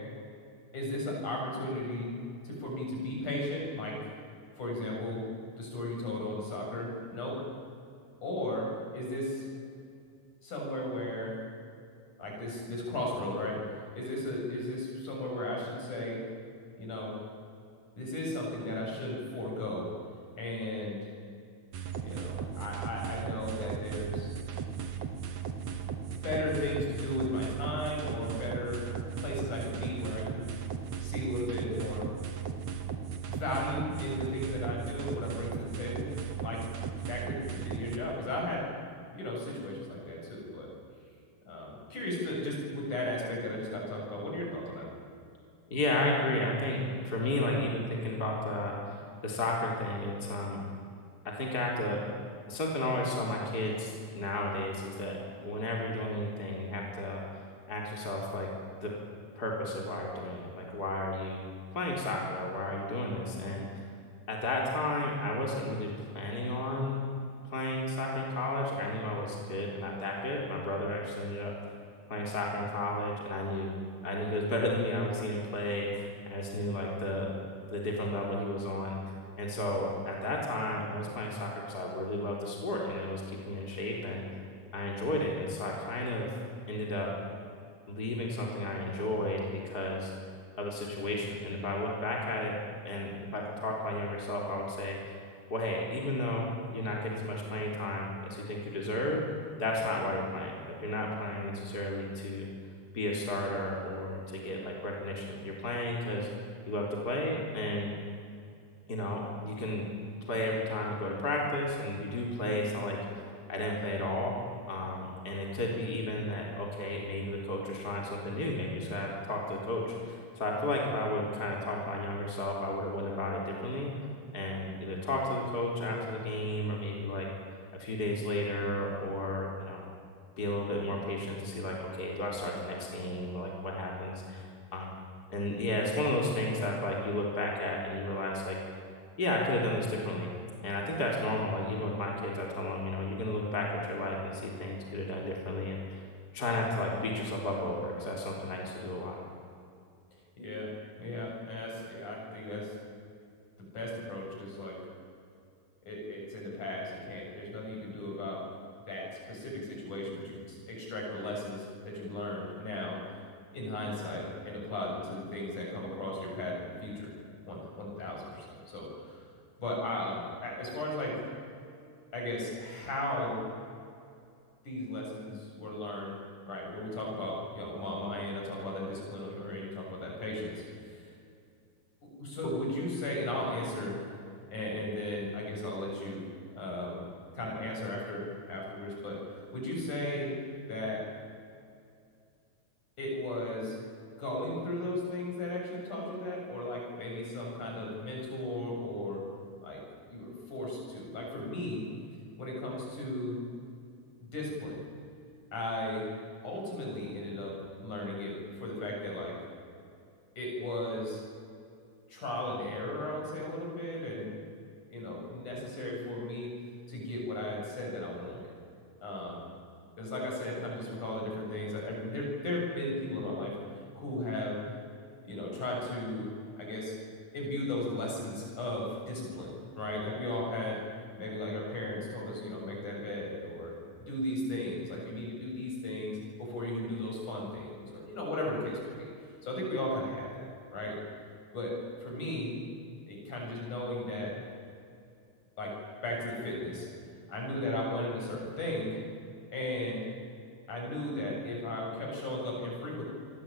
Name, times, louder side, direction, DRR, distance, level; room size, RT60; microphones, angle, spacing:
voice 1, 0.7-2.1 2.4-4.0 4.6-5.2 5.6-7.4 8.2-9.5 10.4-11.4 12.2-13.6 13.9-16.2 16.8-17.2 18.0-19.9 20.4-21.0 22.0-24.3 26.2-28.8 29.2-30.5 31.0-32.1 33.3-36.6 37.1-38.7 39.1-40.7 41.5-44.9 150.4-150.7 151.0-152.8 153.6-154.8 155.8-158.4 158.9-163.0 163.5-167.1 167.5-169.3 169.6-171.2 172.1-173.4 174.7-176.2 176.5-181.1 182.0-184.0 184.5-186.2 186.5-187.1 187.3-190.3 190.7-191.0 193.0-193.8 194.2-199.3 199.6-199.8 200.1-201.8 202.4-203.4 204.2-204.8 205.5-206.1 206.4-209.4 210.4-211.2 212.1-214.3 214.9-216.5 216.9-218.5 219.0-219.4 220.0-223.6 223.9-224.6 225.2-226.3 226.6-226.9 227.3-230.8 231.2-233.8 234.1-239.1 239.4-241.0 241.5-242.5 243.1-244.4 245.6-245.8 246.0-246.9 247.3-249.0 249.5-250.0 250.7-253.0, left 1 dB, 65° left, -1 dB, 8.9 m, -36 dB
sound 1, 21.7-38.0, right 7 dB, 55° right, 2.8 m, -37 dB
voice 2, 45.7-50.6 51.2-52.0 52.5-57.2 57.7-58.5 58.8-58.9 59.4-61.4 61.7-63.8 64.3-67.0 67.4-71.5 72.1-73.7 74.0-77.3 77.7-84.2 84.7-86.3 86.7-87.1 87.9-90.1 90.6-92.6 92.8-95.2 95.5-99.2 99.6-102.5 102.9-107.9 108.9-109.8 110.2-113.2 113.5-114.3 114.7-124.1 124.3-127.3 127.8-129.8 130.4-135.0 135.3-138.6 139.2-140.3 140.6-146.0 146.3-149.1, left 1 dB, 30° left, -1 dB, 4.3 m, -33 dB
27.5 x 23.5 x 9.0 m, 2.4 s
omnidirectional pair, 3.9 m